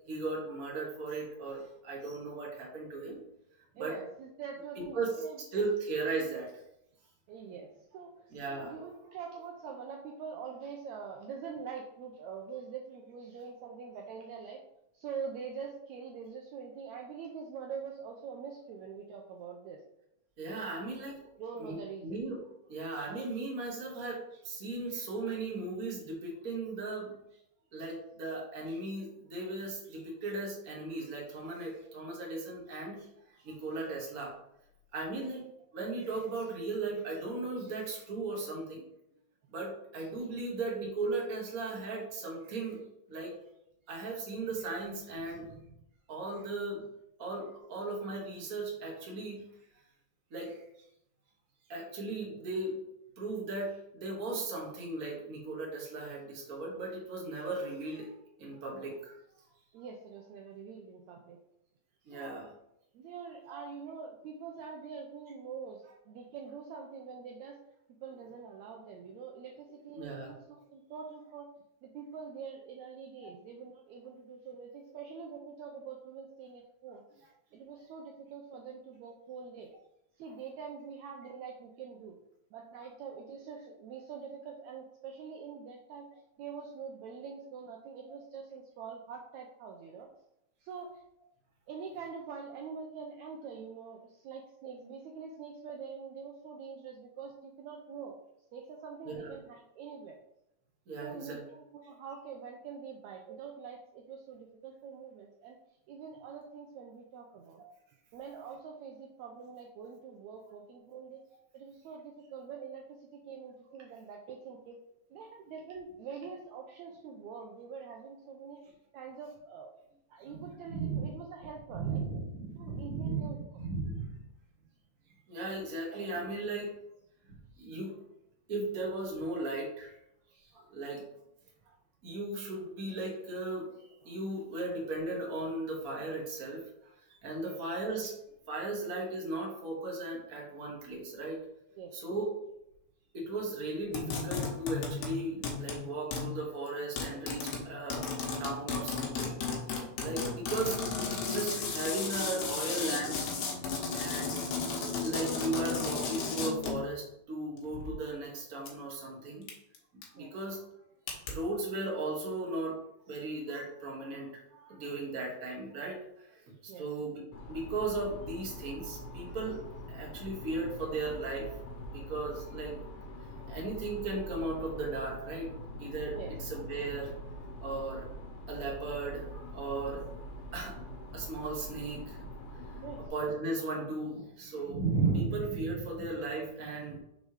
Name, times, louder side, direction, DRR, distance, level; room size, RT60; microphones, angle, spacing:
voice 1, 0.1-3.2 3.7-4.0 4.8-6.5 8.3-8.9 13.5-13.6 20.4-21.2 21.6-22.4 22.7-27.1 27.7-33.0 33.3-34.3 34.9-35.5 35.7-38.8 39.5-42.8 43.1-43.3 43.9-45.7 46.1-46.9 47.2-49.4 50.3-50.6 51.7-52.8 53.2-58.1 58.4-59.2 62.0-62.5 63.5-63.6 69.9-70.3 73.2-73.3 99.0-99.3 100.9-101.4 120.2-121.1 121.4-124.2 125.3-126.7 127.3-127.9 128.5-130.0 130.3-131.0 132.0-138.1 138.5-141.4 141.9-142.3 143.1-148.1 148.4-149.7 150.0-150.8 151.2-153.2 153.9-154.3 155.0-159.4 160.1-160.6 161.2-162.8 163.1-169.6 169.9-171.5 171.9-172.8 173.3-177.1 177.6-178.1 178.5-180.1 180.5-180.7 181.1-182.2 182.5-182.6 183.1-187.0, right 3 dB, 40° right, -2 dB, 1.2 m, -36 dB
voice 2, 3.8-5.6 7.3-8.3 8.6-14.6 14.9-19.8 21.4-22.2 33.9-34.1 35.1-35.3 59.7-61.4 62.1-62.4 62.9-67.6 68.0-71.5 71.8-77.2 77.5-79.7 80.2-82.2 82.5-86.1 86.4-90.1 90.6-90.9 91.7-98.2 98.5-100.2 101.0-105.6 105.9-107.6 108.1-111.2 111.5-114.8 115.1-118.6 118.9-119.7 120.1-122.0 122.5-123.4 137.4-137.6 141.8-142.0 160.2-160.3 166.7-166.9 176.1-176.3 182.8-183.1, right 6 dB, 85° right, 1 dB, 1.6 m, -45 dB
sound 1, 143.9-145.2 145.4-145.8 146.1-146.4 147.0-156.9 157.6-157.9 158.7-158.8 159.5-159.8 160.0-160.1 161.1-161.3, left 4 dB, 85° left, 3.0 m, -34 dB
sound 2, 167.3-183.1, equal, 65° left, 2.1 m, -44 dB
6.2 x 4.0 x 4.8 m, 0.81 s
omnidirectional pair, 4.0 m